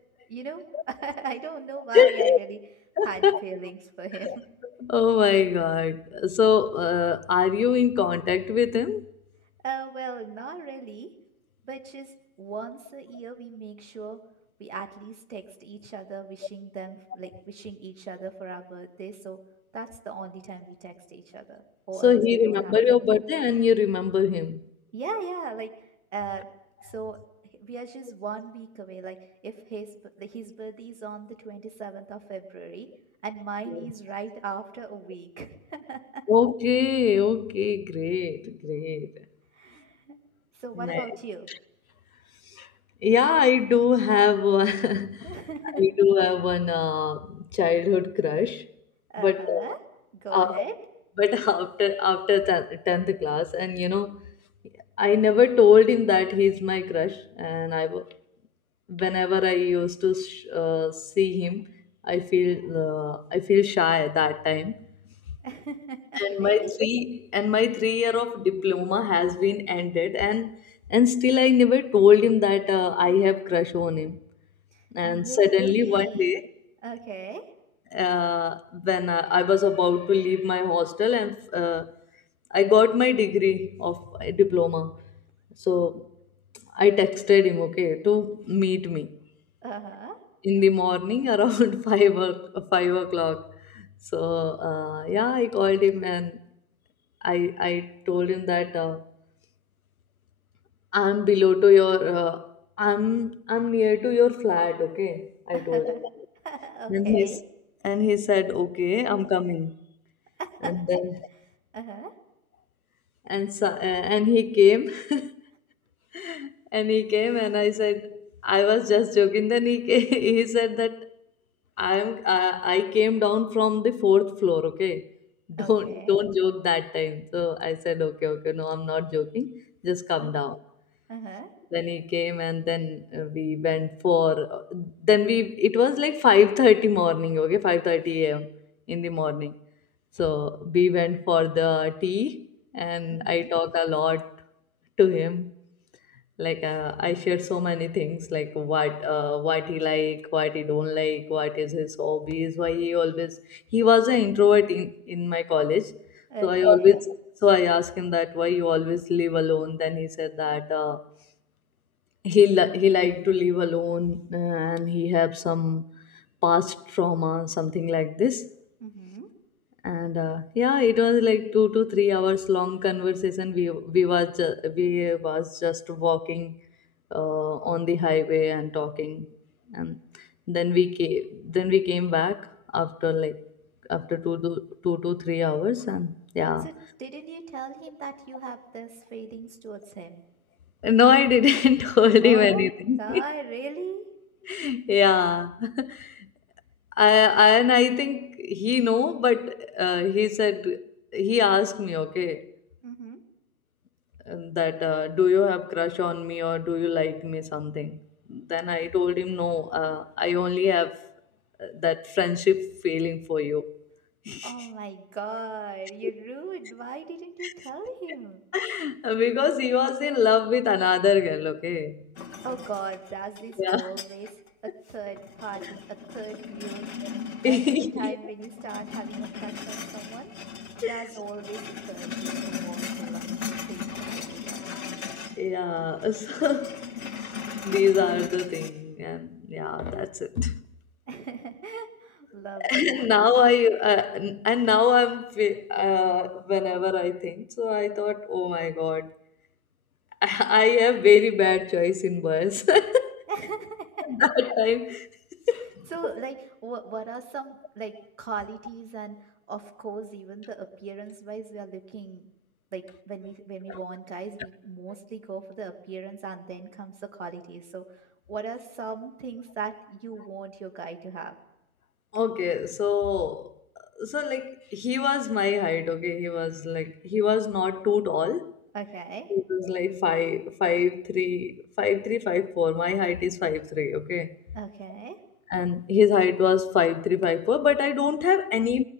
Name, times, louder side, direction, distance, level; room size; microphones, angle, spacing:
voice 1, 0.3-2.6 3.0-4.4 9.6-11.1 11.6-12.1 12.4-14.2 14.6-19.4 19.7-23.0 24.9-25.9 26.1-26.5 26.8-27.2 27.5-29.2 29.4-32.9 33.2-36.2 39.5-40.2 40.6-41.5 45.2-45.8 49.1-49.8 50.2-50.7 65.4-66.7 74.7-76.4 76.8-77.4 89.6-90.2 105.5-106.0 106.4-107.4 110.4-111.0 111.7-112.1 125.6-126.2 130.2-130.3 131.1-131.5 143.1-143.5 156.3-157.0 168.8-169.3 186.6-186.7 187.0-190.2 192.2-192.7 193.0-194.1 202.8-203.2 214.4-218.4 222.4-224.3 224.6-225.8 226.1-226.8 227.5-227.6 227.9-230.3 230.8-234.7 241.1-243.0 253.3-254.1 255.9-262.3 262.7-268.0 268.3-271.3 278.7-279.3 284.5-285.2, right 5 dB, 55° right, 2.7 m, -37 dB
voice 2, 1.9-2.4 3.0-3.4 4.2-4.4 4.8-9.1 22.0-24.6 36.3-39.1 40.7-41.0 42.6-42.7 43.0-45.3 45.7-48.7 49.2-49.7 50.3-50.6 51.2-54.2 55.0-58.1 58.9-61.7 62.0-64.7 66.2-70.5 70.9-74.2 74.9-76.4 77.9-81.9 82.5-84.9 85.6-86.1 86.7-89.1 90.4-93.5 93.7-93.9 94.1-96.4 97.2-99.0 100.9-102.5 102.8-106.0 106.9-107.4 107.8-109.7 110.6-111.1 113.3-115.3 116.1-121.1 121.8-125.1 125.5-130.6 131.7-138.5 138.9-139.5 140.2-142.4 142.7-144.3 145.0-145.5 146.4-156.0 156.4-157.2 157.4-161.1 162.2-165.8 166.4-168.5 169.8-176.6 177.1-179.3 179.7-180.0 180.5-182.5 182.7-183.4 183.9-186.7 190.8-193.2 194.5-196.3 197.0-200.8 201.1-202.5 204.3-208.0 208.3-211.0 211.6-213.8 214.3-214.5 217.4-217.5 218.5-222.0 223.6-223.9 227.4-228.2 230.8-231.0 235.4-236.8 237.6-240.6 242.6-249.1 250.2-253.2 254.0-255.1 255.5-255.9 263.7-263.8 272.1-273.5 274.0-278.5 279.3-284.3 285.5-288.8, left 8 dB, 80° left, 1.2 m, -23 dB
sound 1, 222.2-224.5 224.9-228.1 228.4-230.9 231.2-235.5 235.7-238.7, left 7 dB, 50° left, 3.2 m, -37 dB
21.5 x 20.0 x 9.6 m
hypercardioid pair, 180°, 42 cm